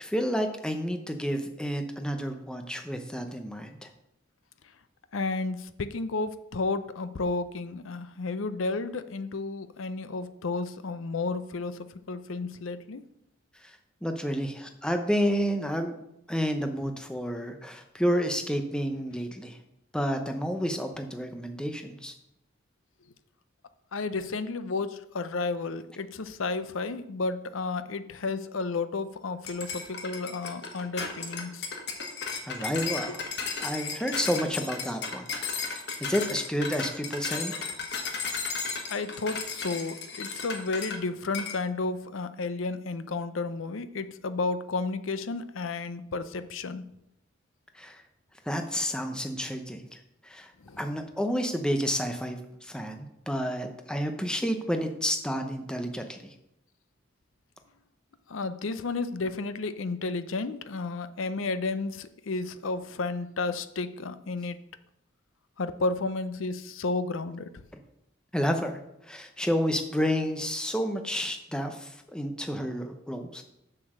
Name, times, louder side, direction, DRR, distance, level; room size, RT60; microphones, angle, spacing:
voice 1, 0.0-3.9 13.6-13.8 14.0-15.9 16.3-19.6 19.9-22.1 32.4-33.2 33.6-35.3 35.6-37.6 47.7-48.0 48.5-50.5 50.8-56.3 68.3-68.8 69.1-73.4, equal, 5° left, 5 dB, 0.7 m, -30 dB
voice 2, 5.1-13.0 23.9-31.6 38.9-46.9 50.6-50.8 58.3-64.6 65.6-67.6, left 3 dB, 80° left, 12 dB, 0.6 m, -32 dB
sound 1, 29.5-41.0 41.3-41.6, left 5 dB, 55° left, 1.2 m, -35 dB
7.3 x 6.8 x 6.4 m, 0.84 s
head